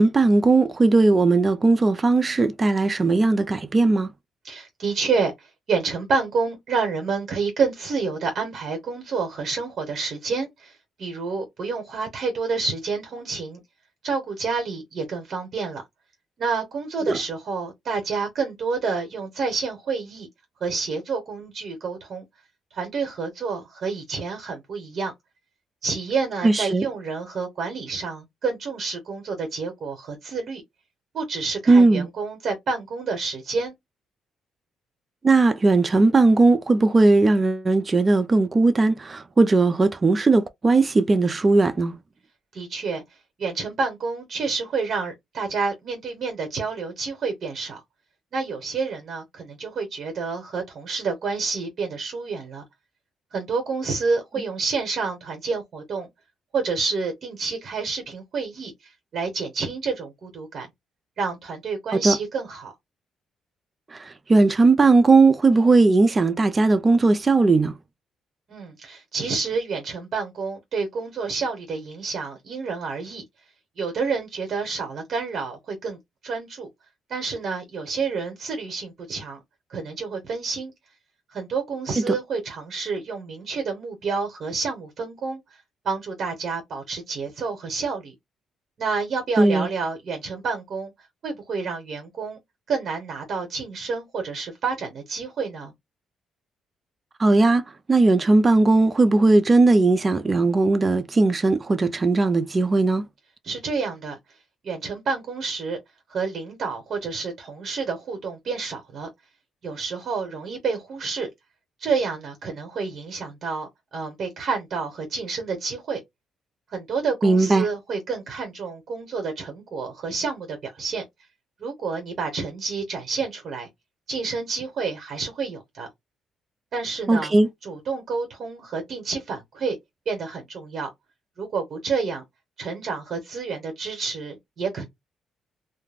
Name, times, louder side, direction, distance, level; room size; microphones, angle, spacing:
voice 1, 0.0-4.1 17.1-17.2 26.4-26.9 31.7-32.1 35.2-41.9 62.0-62.1 63.9-64.0 64.3-67.7 89.4-89.7 97.2-97.6 97.9-103.0 117.2-117.7 127.1-127.5, right 3 dB, 30° right, 0.4 m, -18 dB
voice 2, 4.4-13.6 14.0-15.8 16.4-20.3 20.6-22.2 22.7-25.1 25.8-30.6 31.1-33.7 42.5-43.0 43.4-47.8 48.3-52.6 53.3-56.1 56.5-60.7 61.2-62.7 68.5-73.2 73.8-76.7 77.1-79.4 79.7-80.7 81.3-85.6 85.8-88.1 88.8-90.9 91.2-92.4 92.7-95.7 103.4-104.2 104.6-105.8 106.1-109.1 109.6-111.3 111.8-116.0 116.7-121.0 121.6-123.7 124.1-125.9 126.7-127.3 127.6-129.8 130.1-130.9 131.4-132.2 132.6-134.9, right 4 dB, 55° right, 0.9 m, -29 dB
2.3 x 2.1 x 3.3 m
cardioid pair, 90°, 0 cm